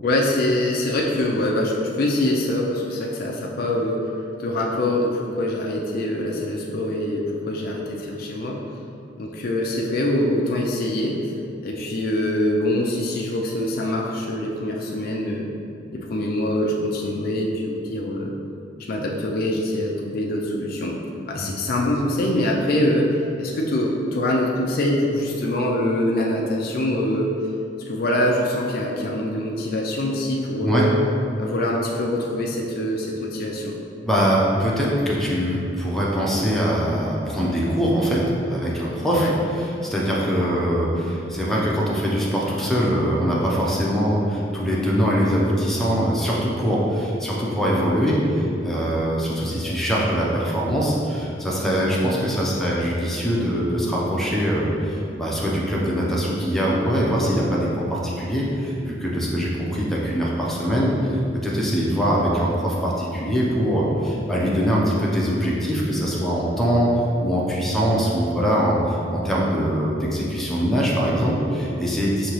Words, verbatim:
Ouais, c'est c'est vrai que, ouais, bah, je je peux essayer ça parce que c'est vrai que ça ça a pas, heu, de rapport de pourquoi j'ai arrêté, heu, la salle de sport et pourquoi j'ai arrêté de faire chez moi. Donc heu, c'est vrai, au autant essayer et puis, heu, bon, si si je vois que ça ça marche, heu, les premières semaines, heu, les premiers mois, heu, je continuerai et puis au pire, heu, je m'adapterai et j'essaierai de trouver d'autres solutions. Bah, c'est c'est un bon conseil, mais après, heu, est-ce que tu tu aurais un autre conseil pour justement, heu, la natation, heu? Parce que voilà, je sens qu'il y a qu'il y a un manque de motivation aussi pour, Ouais. heu, bah, voilà, un petit peu retrouver cette, heu, cette motivation. Bah, peut-être que tu pourrais penser à prendre des cours, en fait, avec un prof. C'est-à-dire que c'est vrai que quand on fait du sport tout seul, heu, on n'a pas forcément tous les tenants et les aboutissants, heu, surtout pour surtout pour évoluer, heu, surtout si tu cherches de la performance. Ça serait je pense que ça serait judicieux de de se rapprocher, heu, bah, soit du club de natation qu'il y a ou quoi et voir s'il y a pas des cours particuliers. Vu que de ce que j'ai compris, tu as qu'une heure par semaine. Peut-être essayer de voir avec un prof particulier pour, heu, bah, lui donner un petit peu tes objectifs, que ça soit en temps ou en puissance ou voilà, en en termes de d'exécution de nage, par exemple. Essayer de dis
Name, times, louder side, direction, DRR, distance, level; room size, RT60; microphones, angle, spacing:
voice 1, 0.0-4.1 4.4-8.6 9.2-11.2 11.6-15.5 15.9-18.3 18.9-21.0 21.3-27.3 27.9-30.9 31.4-33.8 39.1-39.3, left 1 dB, 55° left, -1 dB, 0.4 m, -24 dB
voice 2, 34.0-66.9 67.2-72.3, equal, ahead, -5 dB, 0.6 m, -22 dB
5.2 x 2.8 x 3.1 m, 2.6 s
head